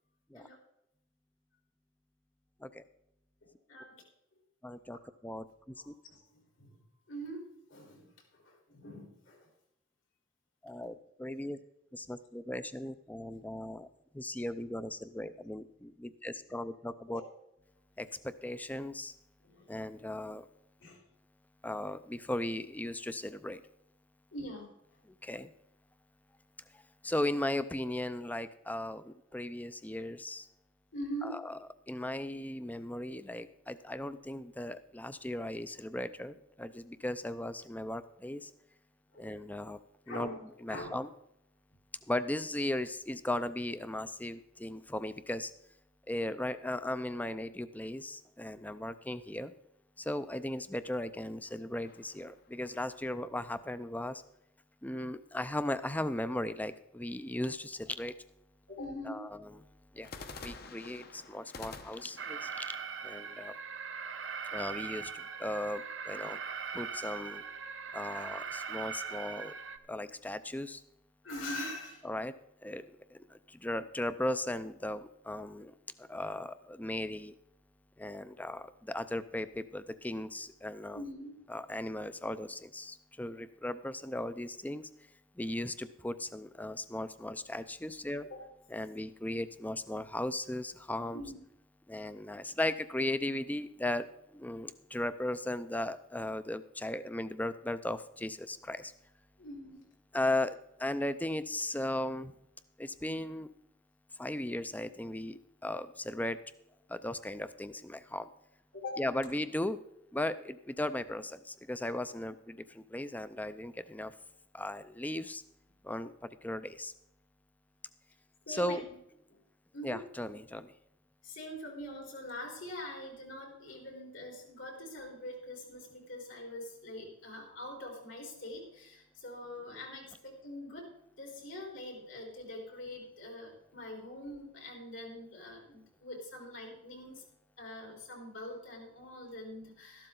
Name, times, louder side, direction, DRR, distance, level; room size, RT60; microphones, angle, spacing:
voice 1, 3.7-4.0 5.8-6.2 6.6-6.8 7.1-9.5 17.1-17.2 19.4-19.7 20.8-21.0 24.3-24.7 30.9-31.4 39.1-39.2 40.1-40.4 40.7-40.9 58.7-59.2 66.2-66.3 68.1-68.2 71.2-72.0 80.9-81.4 88.2-88.4 91.1-91.4 99.4-99.9 108.7-109.4 118.5-118.9 119.3-119.4 119.7-120.0 121.2-130.9 131.2-137.2 137.6-140.1, left 1 dB, 75° left, 0 dB, 4.5 m, -44 dB
voice 2, 4.6-5.0 5.2-5.9 10.6-11.6 11.9-13.9 14.1-17.2 18.0-19.1 19.7-20.5 21.6-23.6 25.2-25.5 27.0-30.5 31.2-31.5 31.9-38.5 39.2-39.8 40.1-40.3 40.6-41.1 42.1-45.5 46.1-49.5 50.0-54.2 54.8-58.2 59.0-59.7 59.9-60.1 60.4-62.5 63.0-63.6 64.5-66.4 66.7-67.4 67.9-69.5 69.9-70.8 72.0-72.3 72.6-72.9 73.1-77.3 78.0-81.0 81.5-84.9 85.4-88.3 88.7-91.2 91.9-98.9 100.1-102.3 102.8-103.5 104.2-106.4 106.9-108.3 109.0-109.8 110.1-114.1 114.5-115.4 115.8-116.9 118.5-118.8 119.8-120.7 129.7-129.8, left 1 dB, 10° left, 13 dB, 0.5 m, -37 dB
sound 1, 51.8-53.3 60.0-64.0, left 3 dB, 50° left, 1.0 m, -50 dB
Alarm, 62.2-69.8, right 6 dB, 70° right, 0.9 m, -41 dB
13.5 x 12.0 x 3.9 m, 0.80 s
head